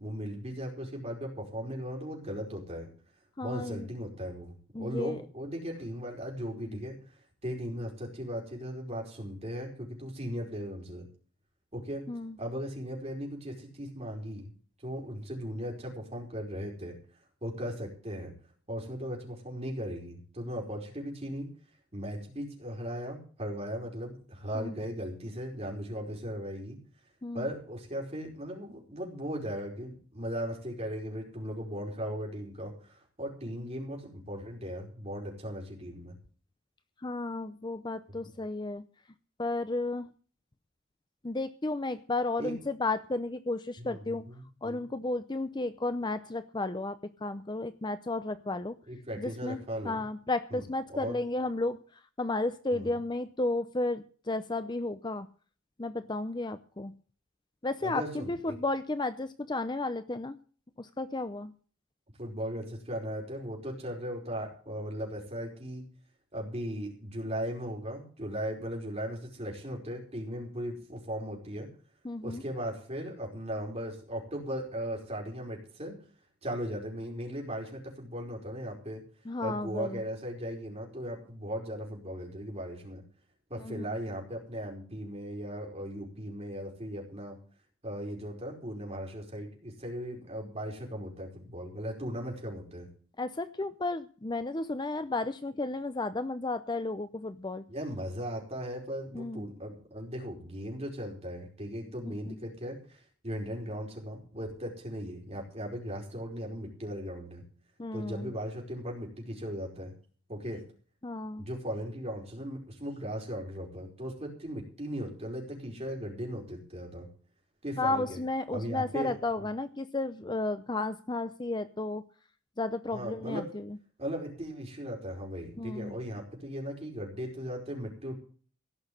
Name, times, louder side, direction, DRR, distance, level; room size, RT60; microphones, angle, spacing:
voice 1, 0.0-2.9 3.4-7.0 7.4-11.1 11.7-12.1 12.4-14.5 14.8-16.9 17.4-18.3 18.7-21.5 21.9-26.8 27.3-36.2 38.1-38.2 42.4-42.5 43.8-44.9 48.9-50.0 50.5-50.6 50.9-51.2 52.7-52.9 57.8-58.6 62.2-65.9 66.3-71.7 72.2-75.9 76.4-79.0 79.4-83.0 83.5-87.4 87.8-92.9 97.7-107.4 107.9-109.9 110.3-110.6 111.4-117.1 117.6-118.2 118.5-119.4 122.9-123.5 124.0-128.2, equal, 30° right, 0 dB, 4.7 m, -37 dB
voice 2, 3.4-3.9 4.7-5.2 6.6-6.8 12.1-12.4 24.5-24.7 27.2-27.5 37.0-38.8 39.4-40.1 41.2-44.2 44.6-48.8 49.2-51.8 52.2-55.3 55.8-56.9 57.6-60.4 60.8-61.5 72.0-72.4 79.3-80.0 83.6-83.8 93.2-97.6 99.1-99.4 102.0-102.4 107.8-108.3 111.0-111.5 117.8-122.0 122.6-123.6 125.6-126.0, left 2 dB, 20° left, 11 dB, 0.6 m, -33 dB
17.0 x 6.3 x 8.4 m, 0.41 s
head